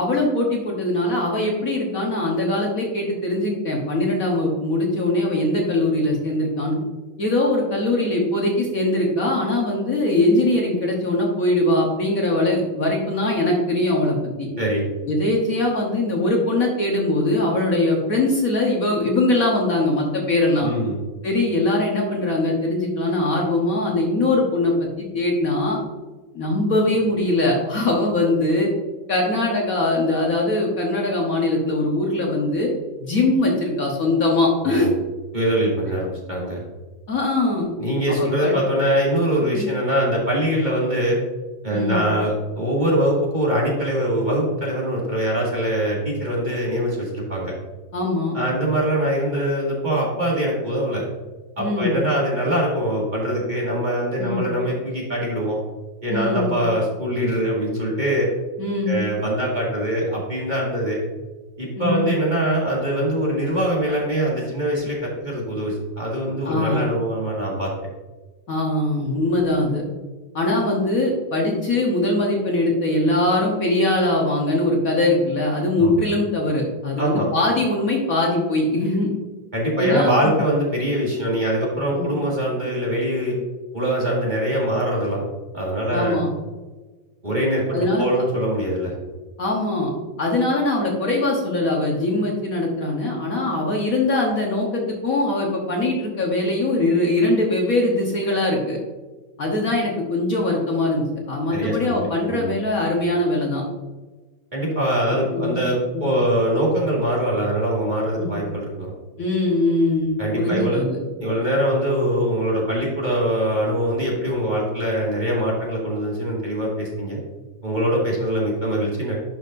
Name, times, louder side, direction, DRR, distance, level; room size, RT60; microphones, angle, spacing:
voice 1, 0.0-6.8 7.2-14.5 15.1-20.7 21.2-25.8 26.3-28.7 29.1-32.7 33.0-34.9 37.1-37.7 38.1-38.6 39.5-39.7 41.7-42.0 47.9-48.3 51.6-52.0 54.2-54.4 56.1-56.6 58.6-59.0 61.8-62.1 66.4-66.8 68.5-69.8 70.3-79.1 79.8-80.3 81.9-82.1 85.9-86.3 87.7-88.1 89.4-89.9 90.2-98.8 99.4-103.6 105.3-105.6 105.9-106.0 108.2-108.3 109.2-111.0, left 2 dB, 50° left, -1 dB, 1.5 m, -21 dB
voice 2, 20.6-21.0 34.6-34.9 35.3-36.6 37.8-41.2 41.6-47.5 48.3-51.0 51.6-55.6 56.0-58.3 58.9-61.0 61.6-67.7 75.8-75.9 77.0-77.3 79.5-83.4 83.7-85.2 85.5-86.2 87.2-88.9 101.5-102.6 104.5-108.9 110.2-110.8 111.2-117.2 117.6-119.1, equal, 25° right, -5 dB, 2.0 m, -23 dB
11.0 x 5.7 x 2.6 m, 1.2 s
omnidirectional pair, 2.1 m